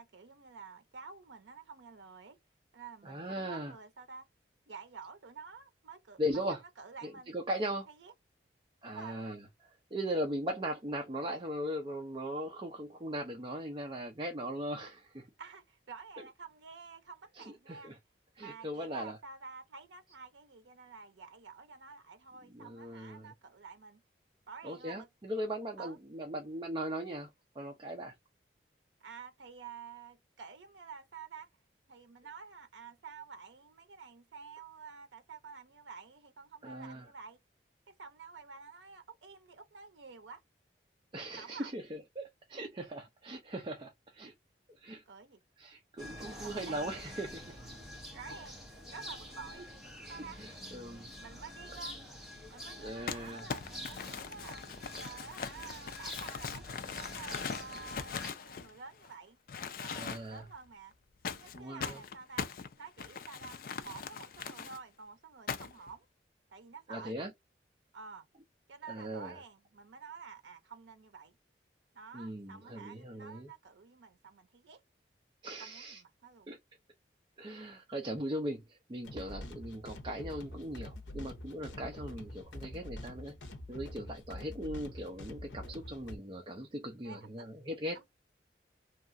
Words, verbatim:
kiểu giống như là cháu của mình nó nó không nghe lời ấy. Nên là mình à. người sao ta dạy dỗ tụi nó mới cự để dỗ à? Nó cự lại thì, mình thì có cãi nhau không? À thế bây giờ là mình bắt nạt nạt nó lại xong rồi nó, nó không không không nạt được nó thành ra là ghét nó luôn. À, rõ ràng là không nghe không bắt nạt nha. Mà không bắt nạt là sao ta thấy nó sai cái gì cho nên là dạy dỗ cho nó lại thôi, xong nó hả nó cự lại mình. Ủa thế á? Lúc đấy bạn bạn bạn bạn bạn nói nói nhào và nó cãi bạn. À thì à, kiểu giống như là sao ta thì mình nói ha à sao vậy mấy cái này sao à, tại sao con làm như vậy thì con không nên à. làm như vậy. Cái xong nó quay qua nó nói Út im thì Út nói nhiều quá. Cười gì? Cũng cũng hơi nóng. Nói rất là bực bội. Ừ. Mình mới đi lên. Mình mới đi lên. Tại vì nó sợ. À thế á? Ờ, cho nên là rõ ràng mình mới nói là à không nên như vậy. Đó, ừ, xong nó hả nó nó cự với mình xong mình thấy ghét. Không muốn nhìn mặt nó luôn. Hơi chả vui cho mình, mình kiểu là mình có cãi nhau cũng nhiều, nhưng mà cũng là cãi xong mình kiểu không thấy ghét người ta nữa. Mình mới kiểu giải tỏa hết kiểu những cái cảm xúc trong mình rồi, cảm xúc tiêu cực kia thành ra hết ghét.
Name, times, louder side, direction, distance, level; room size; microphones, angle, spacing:
voice 1, 0.0-2.4 2.7-4.3 4.7-6.4 6.8-7.3 7.6-8.1 8.8-9.2 15.4-17.9 18.4-24.0 24.5-25.1 25.8-26.0 29.0-31.5 31.9-37.4 38.0-40.4 41.4-41.7 45.1-45.4 46.2-47.0 48.1-48.6 48.9-49.7 50.1-50.4 51.2-52.0 52.5-59.4 59.8-60.9 61.3-63.6 63.8-66.1 66.5-67.2 67.9-68.3 68.7-71.4 71.9-74.8 75.6-76.5 87.0-87.5 87.9-88.0, right 5 dB, 80° right, 0.6 m, -50 dB
voice 2, 3.0-3.7 6.2-6.6 7.0-7.9 8.8-15.3 17.4-18.0 18.4-19.2 22.5-23.3 24.6-27.3 27.6-28.1 36.6-37.0 41.1-44.3 44.7-45.0 45.6-47.6 50.1-51.1 52.8-53.5 60.0-60.4 61.5-62.0 66.9-67.3 68.9-69.4 72.1-73.5 75.4-76.0 76.5-76.6 77.4-83.4 83.7-88.0, equal, 25° right, 0.5 m, -39 dB
sound 1, 46.0-58.3, equal, ahead, 0.9 m, -47 dB
Crumpling crinkling, 53.1-59.1 59.5-60.5 61.2-64.8 65.5-65.9, left 6 dB, 50° left, 0.3 m, -41 dB
sound 2, 79.0-86.2, left 1 dB, 85° left, 0.7 m, -46 dB
2.9 x 2.3 x 2.5 m
head